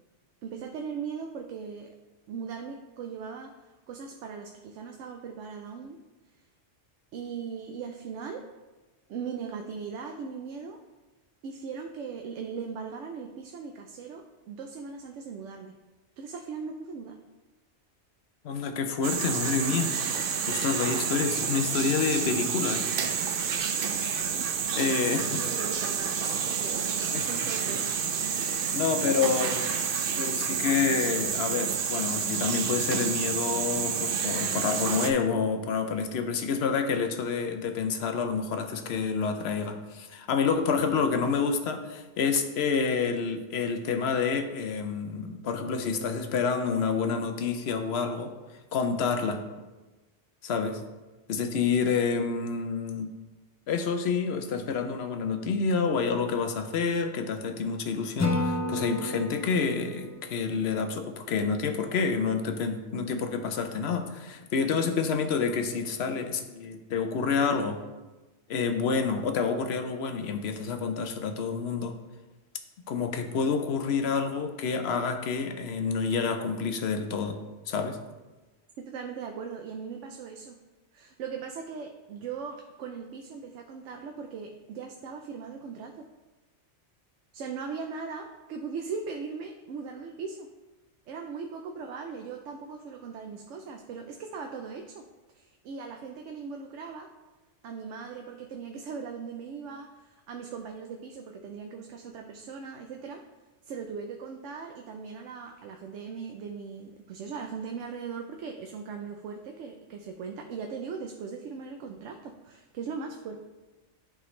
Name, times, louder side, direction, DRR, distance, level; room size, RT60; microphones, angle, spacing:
voice 1, 0.4-1.9 2.3-3.5 3.9-6.0 7.1-8.4 9.1-10.8 11.4-15.7 16.2-17.2 24.3-24.5 25.1-27.8 78.8-80.6 80.9-86.1 87.3-90.5 91.1-95.0 95.3-97.1 97.6-103.2 103.6-113.4, right 5 dB, 85° right, 3 dB, 0.9 m, -39 dB
voice 2, 18.4-19.9 20.5-22.8 24.8-25.4 27.1-27.5 28.7-29.8 30.1-48.3 48.7-49.4 50.4-50.8 51.3-53.1 53.7-67.8 68.5-71.9 72.9-77.4 77.7-78.0, left 5 dB, 65° left, 7 dB, 0.9 m, -28 dB
sound 1, 19.0-35.1, right 7 dB, 60° right, 0.7 m, -29 dB
Acoustic guitar / Strum, 58.2-61.3, left 2 dB, 20° left, 0.4 m, -32 dB
11.0 x 3.7 x 3.1 m, 1.2 s
omnidirectional pair, 1.2 m